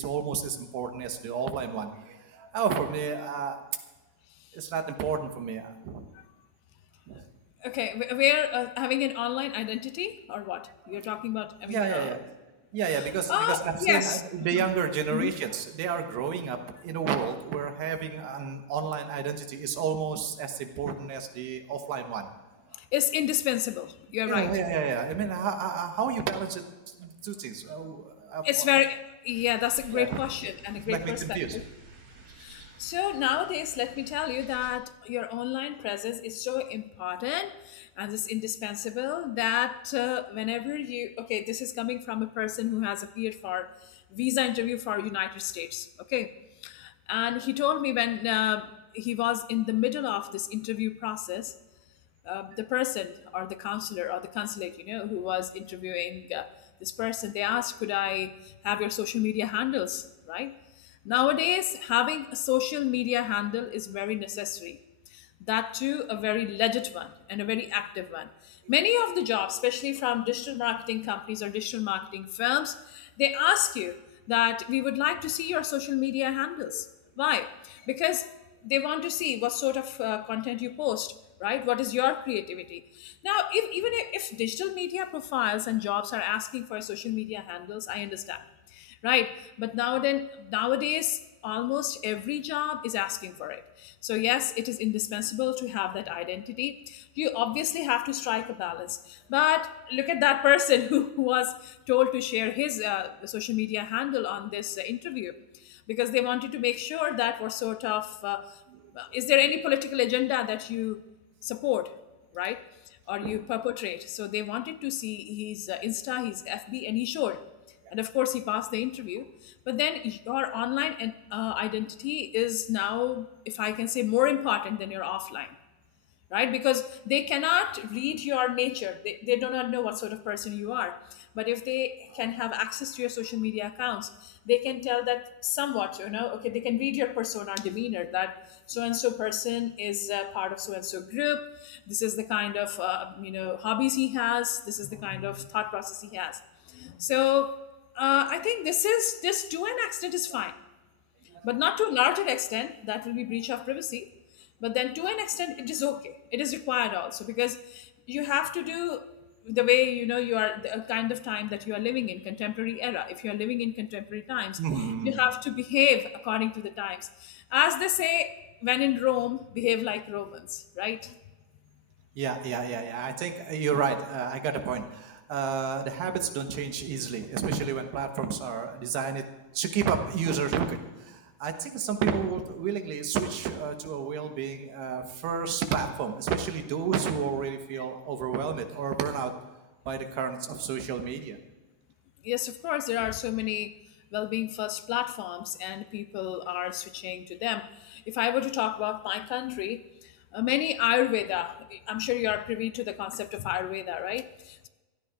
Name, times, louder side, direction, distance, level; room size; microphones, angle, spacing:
voice 1, 0.0-3.6 4.5-6.0 7.1-7.2 10.8-11.1 11.7-12.3 12.7-22.3 22.7-22.8 24.3-26.6 27.0-28.7 29.9-30.2 30.9-31.6 113.2-113.4 117.9-118.0 151.3-151.6 164.6-165.1 172.2-179.2 179.5-189.3 189.9-191.4, right 7 dB, 85° right, 3.3 m, -31 dB
voice 2, 7.6-12.1 12.9-14.2 14.5-14.7 15.1-15.3 22.9-24.5 28.4-31.6 32.4-43.7 44.1-46.3 46.6-51.5 52.3-56.5 56.8-58.3 58.6-60.6 61.1-64.8 65.1-74.0 74.3-76.9 77.2-78.3 78.6-81.1 81.4-88.5 88.7-105.4 105.7-108.6 109.0-111.0 111.4-112.0 112.3-112.6 113.1-117.4 117.9-125.6 126.3-138.4 138.7-146.4 146.7-147.6 148.0-150.6 151.4-154.1 154.6-159.1 159.4-164.6 165.0-168.3 168.6-171.2 192.2-193.8 194.1-199.9 200.3-204.7, left 15 dB, 90° left, 2.7 m, -29 dB
sound 1, 29.3-34.7, right 4 dB, 45° right, 3.7 m, -50 dB
23.5 x 15.5 x 2.5 m
omnidirectional pair, 4.7 m